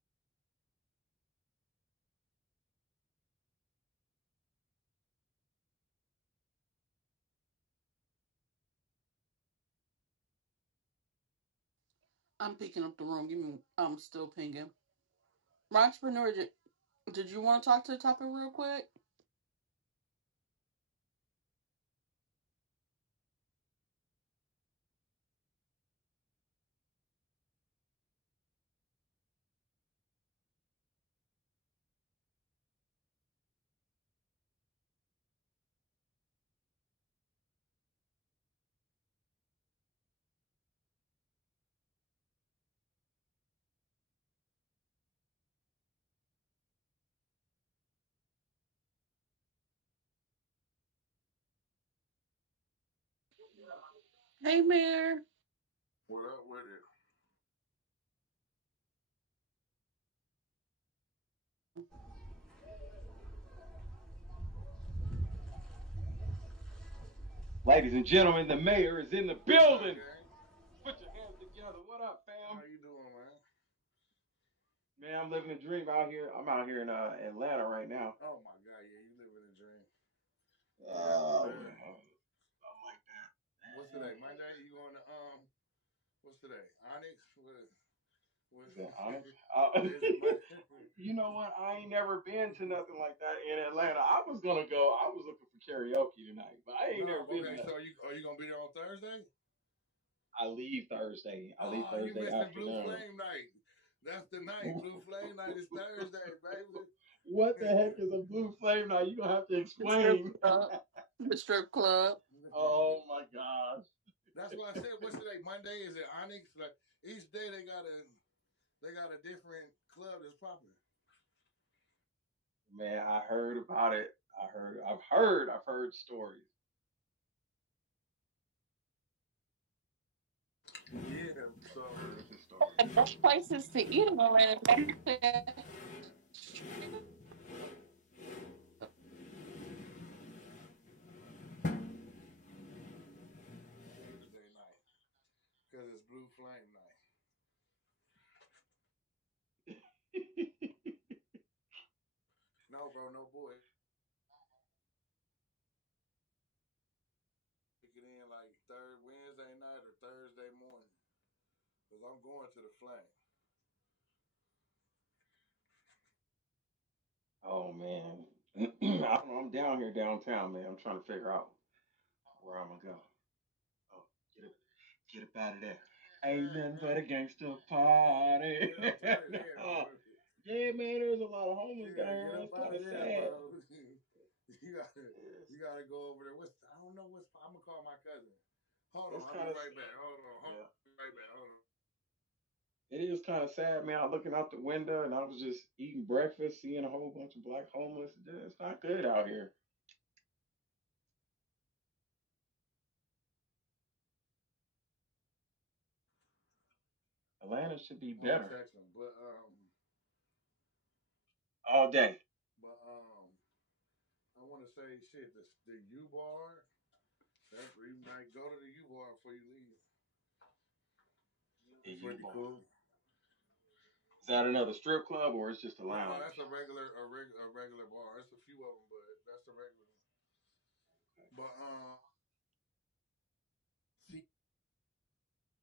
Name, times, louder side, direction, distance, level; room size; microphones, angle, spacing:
voice 1, 12.4-14.7 15.7-16.5 17.1-18.8 53.6-53.9 54.4-55.2 61.8-61.9 109.8-110.2 110.4-110.7 111.2-112.2 132.8-135.4 136.3-136.5 136.9-137.0 137.6-137.7, right 6 dB, 75° right, 0.5 m, -30 dB
voice 2, 56.1-57.0 69.5-70.3 72.4-73.4 78.2-79.8 80.9-81.8 83.7-85.5 86.2-87.7 88.5-89.3 89.8-90.9 92.6-92.7 96.9-99.3 101.6-106.9 107.6-108.0 112.3-113.0 114.3-116.7 117.0-118.2 118.8-120.7 121.1-121.2 130.6-132.1 144.2-144.8 145.7-147.0 148.2-148.6 152.7-153.6 157.9-160.9 161.9-163.1 176.2-176.9 177.8-180.2 181.8-184.0 184.5-185.1 185.5-188.4 188.9-190.6 190.9-191.6 208.2-209.7 212.6-213.4 214.4-216.6 217.4-219.8 220.4-220.5 221.6-222.8 223.8-224.2 225.9-229.9 231.3-232.0 234.0-234.2, left 1 dB, 60° left, 2.1 m, -47 dB
sound 1, 61.9-71.8, right 1 dB, 5° left, 1.9 m, -44 dB
voice 3, 67.6-70.0 70.8-72.6 75.0-78.2 80.8-81.7 82.6-83.3 83.6-84.1 88.7-89.2 89.5-90.4 91.0-95.3 95.7-97.7 100.3-103.0 104.6-104.8 107.3-110.3 110.7-110.8 112.5-113.8 122.7-126.4 132.0-132.2 132.5-132.6 149.7-149.8 150.1-151.0 151.7-151.8 167.4-168.2 168.5-171.5 172.4-173.0 173.9-174.0 175.1-175.8 176.2-179.8 180.5-183.3 185.2-185.4 189.3-189.6 190.5-190.6 192.9-199.5 207.4-208.5 211.6-212.2 221.8-222.1 224.3-226.2, right 2 dB, 35° right, 1.2 m, -34 dB
sound 2, 130.9-144.4, left 2 dB, 40° left, 1.1 m, -48 dB
5.5 x 3.4 x 2.8 m
head